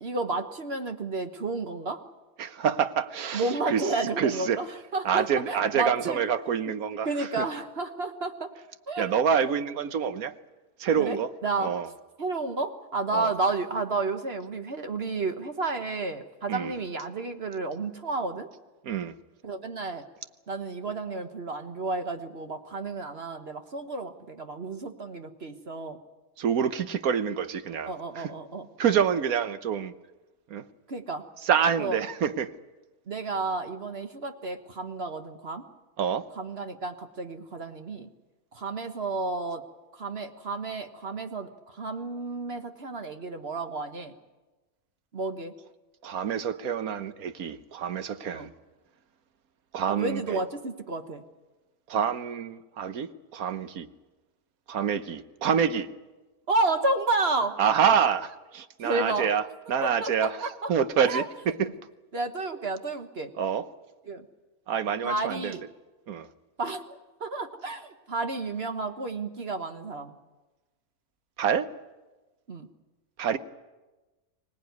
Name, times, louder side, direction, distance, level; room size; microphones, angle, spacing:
voice 1, 0.0-2.0 3.3-6.2 7.0-8.5 8.9-9.1 11.0-11.7 12.2-18.5 19.4-20.0 20.5-26.0 27.9-28.7 30.9-31.2 31.8-32.0 33.1-35.6 36.3-38.1 38.5-39.6 39.9-44.1 45.1-45.5 48.3-48.5 49.9-51.2 56.5-57.6 58.8-59.3 59.8-60.7 61.0-61.3 61.6-61.7 62.1-63.3 64.1-64.2 65.0-65.6 66.6-70.1 72.5-72.7, right 3 dB, 40° right, 1.4 m, -31 dB
voice 2, 2.4-3.8 4.2-4.6 5.0-7.4 9.0-10.3 10.8-11.3 11.6-11.9 13.1-13.3 16.5-16.7 18.8-19.1 26.4-27.9 28.2-28.3 28.8-29.9 30.5-30.6 31.5-32.5 36.0-36.2 46.0-48.5 49.7-50.4 51.9-53.9 54.7-55.9 57.6-61.7 63.4-63.6 64.7-65.5 66.1-66.3 71.4-71.7 73.2-73.4, right 7 dB, 65° right, 1.4 m, -27 dB
25.0 x 18.0 x 9.5 m
omnidirectional pair, 1.8 m